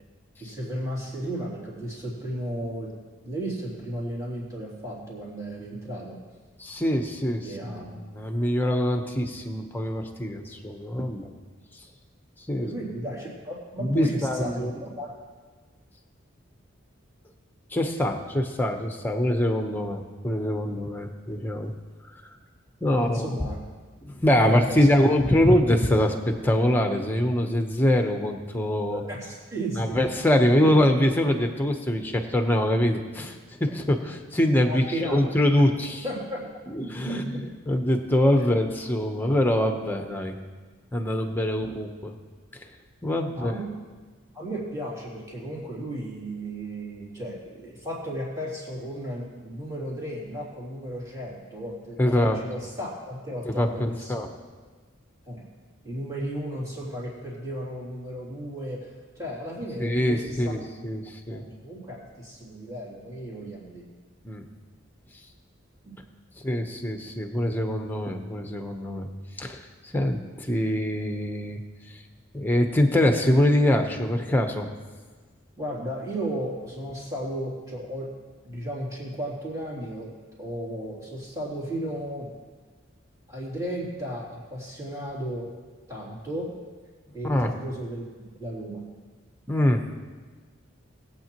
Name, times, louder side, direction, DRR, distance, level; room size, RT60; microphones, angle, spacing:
voice 1, 0.4-2.9 3.2-6.2 7.4-8.0 12.6-15.1 23.0-23.6 24.3-25.1 28.9-30.1 30.6-30.7 34.6-35.3 36.0-36.5 37.1-37.2 43.3-43.7 44.3-54.1 55.3-55.4 55.8-60.6 61.3-63.8 65.8-66.0 75.6-78.1 78.4-80.1 80.4-82.3 83.3-85.5 85.9-86.5 87.1-88.0 88.4-88.8, right 1 dB, 15° right, -6 dB, 2.9 m, -34 dB
voice 2, 6.6-11.3 12.5-12.7 13.8-14.7 17.7-21.7 22.8-23.3 24.0-26.2 26.4-29.0 29.8-36.0 36.7-40.4 40.9-42.1 42.5-42.6 43.0-43.5 52.0-52.4 53.5-54.3 59.8-61.4 64.2-64.4 66.4-69.1 69.4-70.2 70.5-71.6 72.3-74.7 87.2-87.5 89.5-89.8, left 1 dB, 10° left, 4 dB, 0.9 m, -24 dB
20.0 x 8.3 x 3.0 m, 1.4 s
head